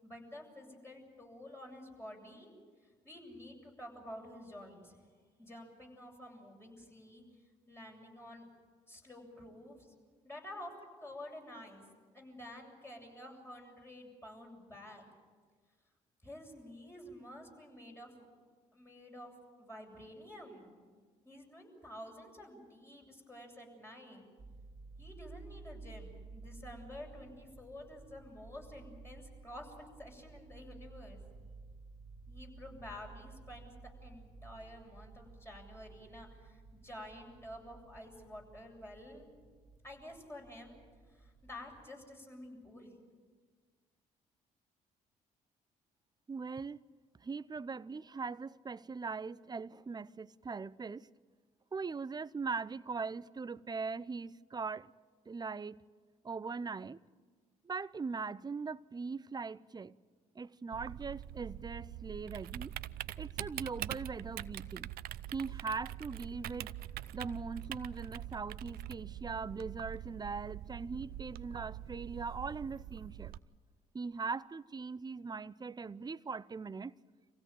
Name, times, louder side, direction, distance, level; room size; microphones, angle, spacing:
voice 1, 0.0-2.5 3.0-4.9 5.4-7.2 7.7-8.5 8.9-9.9 10.2-11.8 12.1-15.0 16.2-18.3 18.7-19.3 19.6-20.8 21.2-24.2 25.0-31.2 32.3-33.7 34.0-39.3 39.8-40.8 41.1-42.9, left 1 dB, 15° left, 8.0 m, -50 dB
sound 1, 24.4-41.8, right 3 dB, 50° right, 1.8 m, -54 dB
voice 2, 46.3-46.8 47.2-51.1 51.7-54.9 55.3-55.8 56.2-57.0 57.6-59.9 60.3-62.7 63.2-64.9 65.3-66.7 67.1-73.4 73.9-76.9, right 4 dB, 25° right, 0.7 m, -40 dB
Typing, 60.7-73.4, right 13 dB, 65° right, 0.6 m, -44 dB
26.0 x 16.5 x 9.2 m
hypercardioid pair, 55°, 17 cm